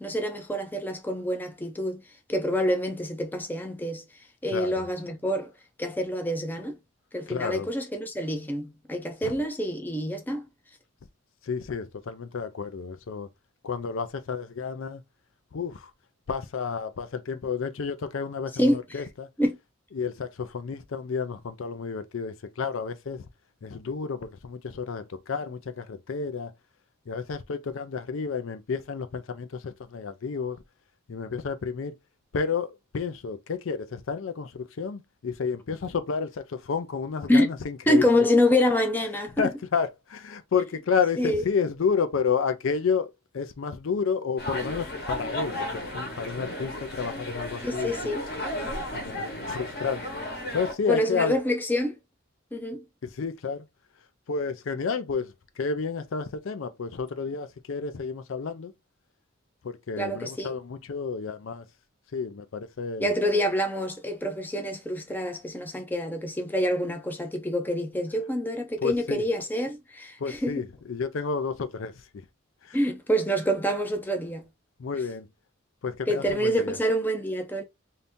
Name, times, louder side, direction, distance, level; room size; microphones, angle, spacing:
voice 1, 0.0-2.0 2.3-4.0 4.4-5.5 5.8-6.8 7.1-10.5 18.6-19.0 19.4-19.6 37.3-37.5 37.9-39.3 41.2-41.4 47.6-48.2 50.9-52.0 52.5-52.8 60.0-60.5 63.0-70.5 72.7-74.4 76.1-77.6, equal, 10° left, 0.5 m, -26 dB
voice 2, 4.5-4.8 7.3-7.7 9.2-9.3 11.4-13.3 13.6-15.0 15.5-15.9 16.3-19.3 19.9-23.3 23.6-26.5 27.1-30.6 31.1-32.0 32.3-38.2 39.4-48.3 48.9-50.0 50.5-51.4 53.0-53.7 54.3-58.7 59.6-61.7 62.1-63.1 68.8-69.2 70.2-72.1 72.6-72.8 74.8-75.3 75.8-76.8, left 5 dB, 65° left, 0.4 m, -31 dB
sound 1, 44.4-50.7, left 1 dB, 45° left, 1.1 m, -34 dB
2.7 x 2.6 x 3.4 m
head